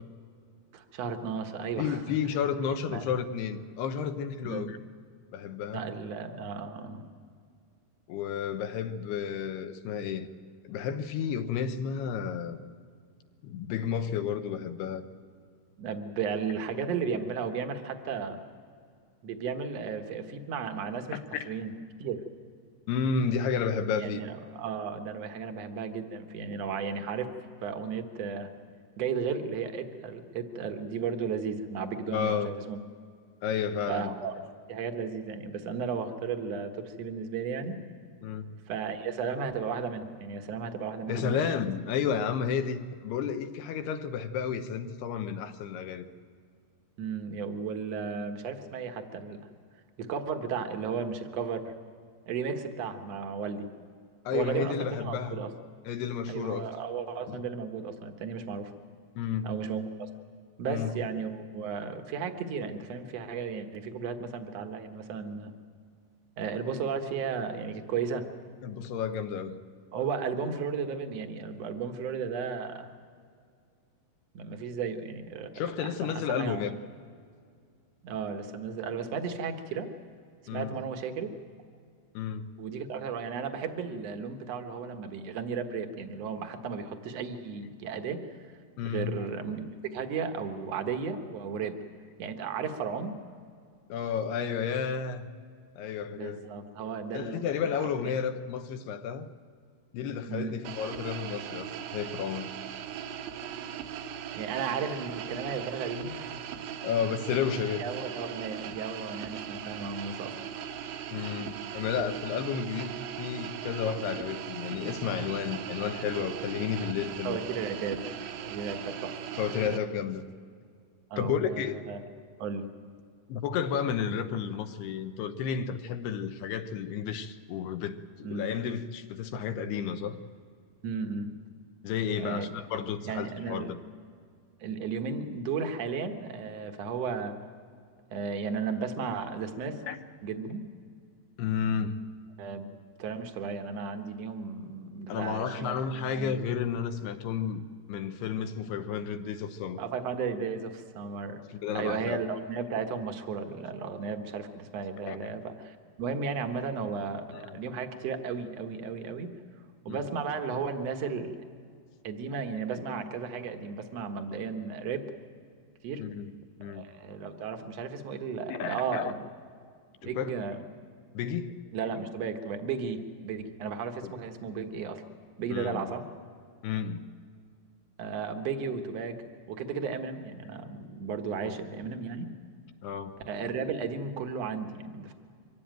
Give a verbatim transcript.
شهر اتناشر ايوه. في في شهر اتناشر وشهر اتنين. اه شهر اتنين حلو قوي، مم. بحبها. لا ال آه. وبحب آه، اسمها ايه، بحب في اغنيه اسمها بيج مافيا برضو بحبها. ب- الحاجات اللي بيعملها وبيعمل حتى بي- بيعمل آه، في في مع مع ناس مش مصريين كتير. امم دي حاجه انا بحبها فيه. يعني اه ده انا حاجه انا بحبها جدا في، يعني لو ع- يعني عارف اغنيه آه، جاي تغل اللي هي اتقل اتقل دي برضو لذيذه مع بيج دوني مش عارف اه اسمه إيه. ايوه فعلا. فهو دي حاجات لذيذه يعني. بس انا لو هختار التوب ثلاثة بالنسبه لي يعني، مم. فيا سلام هتبقى واحده منهم، يعني يا سلام هتبقى واحده يا منهم جدا. سلام، ايوه يا عم، هي دي بقول لك ايه، في حاجه ثالثه بحبها قوي، يا سلام دي طبعا من احسن الاغاني. امم وال مش عارف اسمها ايه حتى ال... الكفر بتاع اللي هو مش الكفر، الريميكس بتاعها مع والدي. هو ايوه ما هي غالبا دي اللي اصلا ده اللي موجود بحبها، اصلا. هي دي اللي ايوه مشهوره هو اكتر. هو اصلا ده اللي موجود اصلا، التاني مش معروف او امم. مش موجود اصلا. بس امم. يعني وفي حاجات كتيره انت فاهم، في حاجه يعني في كوبليهات مثلا بتعلق يعني مثلا آه، البوصه ضاعت فيها يعني كانت كويسه. البوصله ده جامده قوي. هو البوم فلوريدا ده بن- يعني البوم فلوريدا ده ما فيش زيه يعني شفت آه، لسه احسن منزل احسن حاجه البوم يا عملها. ابني؟ اه لسه منزل، انا ما سمعتش فيه حاجات كتيره. سمعت امم. مروه مشاكل امم. ودي كانت اكتر يعني. انا بحب اللون بتاعه اللي هو لما بيغني راب راب يعني اللي هو حتى ما بيحطش اي اداة امم. غير ميوزك هادية او عادية و- وراب. يعني انت عارف فرعون؟ اه ايوه يا، ايوه فاكر. بالظبط هو ده دي ال... تقريبا اول اغنيه يعني. راب مصري سمعتها، دي اللي دخلتني مم. في حوارات الراب المصري اصلا، هي فرعون. يعني انا عارف ان الكلام هيبان غريب. اه بس روشه دي جدا. اول اغنية دي اول اغنية انا سمعتها مع موسى اصلا. امم. اما لا في الالبوم الجديد في كذا واحده عجبتني، يعني اسمع عنوان، عنوان حلوه، وكلميني بالليل حلوه. فواتير العتاب، فواتير العتاب تحفة. فواتير عتاب جامده. طب بقول او لك ايه، آه، قول لي. فكك بقى من الراب المصري، انت قلت لي انت بتحب الحاجات الانجليش، وبت... مم. الايام دي بت... بتسمع حاجات قديمه صح؟ مم. زي ايه بقى؟ آه، عشان انا برضه اتسحلت يعني في انا الحوار ال- ده. ال- اليومين دول حاليا آه، فهو آه، يعني انا بسمع ذا سميث جدا امم. آه، بطريقه مش طبيعيه يعني. انا عندي ليهم انا ما بتاع اعرفش خمس عنهم حاجه ألبومات. غير ان انا سمعتهم من فيلم اسمه خمسمية Days of Summer. اه خمسمية days of summer. الفيلم ده انا ايوه هي بعشقه. الاغنيه بتاعتهم مشهوره، ال- الاغنيه مش عارف كان اسمها ايه لا لا ف- المهم يعني عامه هو ليهم حاجات كتيره قوي قوي قوي قوي. مم. وبسمع بقى اللي هو الناس القديمه يعني، بسمع كذا حاجه قديم. بسمع مبدئيا راب كتير مم. مم. آه، لو تعرف مش عارف اسمه ايه ال- اه توباك. بيج. بيجي. لا لا مش توباك، توباك بيجي بيجي انا بحاول في اسمه، كان اسمه بيج ايه اصلا؟ بيجي ده مم. دلع صح؟ مم. آه بيجي وتوباك وكده كده امينيم يعني انا برضو عاشق لامينيم يعني. اه. آه الراب القديم كله عندي يعني انت فاهم؟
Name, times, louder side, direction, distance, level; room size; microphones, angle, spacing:
voice 1, 0.7-2.0 2.9-3.1 4.4-4.7 5.7-7.0 15.8-18.4 19.2-21.2 21.5-21.7 22.0-22.2 24.0-27.3 27.6-28.5 29.0-32.8 33.9-34.4 34.7-37.8 38.7-41.4 47.0-49.4 50.0-51.7 52.3-53.7 54.3-55.5 56.3-58.7 59.4-60.1 60.6-65.5 66.4-68.3 69.9-72.9 74.3-75.5 75.8-76.7 78.0-79.9 80.5-81.3 82.6-88.2 88.9-91.8 92.2-93.1 96.1-98.1 100.3-100.6 104.3-106.4 107.8-110.3 117.2-118.1 118.4-119.2 121.1-122.1 122.4-122.7 128.2-128.5 130.8-131.3 132.2-132.5 133.0-133.7 134.6-137.3 138.1-139.8 140.2-140.6 142.4-142.7 143.0-145.8 146.1-146.4 149.8-151.4 151.7-159.3 159.9-161.3 162.0-165.0 165.8-166.0 166.6-169.1 170.0-170.6 171.7-175.0 175.4-176.1 178.0-179.2 179.5-182.3 183.3-185.1, right 5 dB, 60° right, 1.7 m, -34 dB
voice 2, 1.8-4.8 5.3-5.8 8.1-10.3 10.6-12.6 13.4-15.1 21.3-21.5 22.9-24.2 32.1-32.6 33.4-34.2 38.2-38.4 41.1-46.1 54.3-55.4 55.9-56.7 57.3-57.4 59.2-59.5 60.7-60.9 68.6-69.6 75.5-76.8 80.5-80.8 82.1-82.4 88.8-89.1 93.9-95.3 95.8-96.4 97.1-99.3 99.9-102.5 106.8-107.8 111.1-117.4 119.4-120.3 121.2-121.9 123.3-130.2 131.8-133.8 139.9-140.0 141.4-142.0 145.1-147.6 147.9-149.8 151.6-152.2 155.1-155.2 157.3-157.6 159.9-160.0 166.0-166.3 166.6-166.9 168.5-169.1 170.0-170.3 171.1-171.6 174.0-174.1 175.5-175.9 176.6-177.1 181.4-181.6 182.8-183.1, left 7 dB, 80° left, 3.0 m, -32 dB
sound 1, 100.6-119.8, right 9 dB, 80° right, 3.0 m, -39 dB
24.0 x 16.0 x 9.2 m
omnidirectional pair, 4.6 m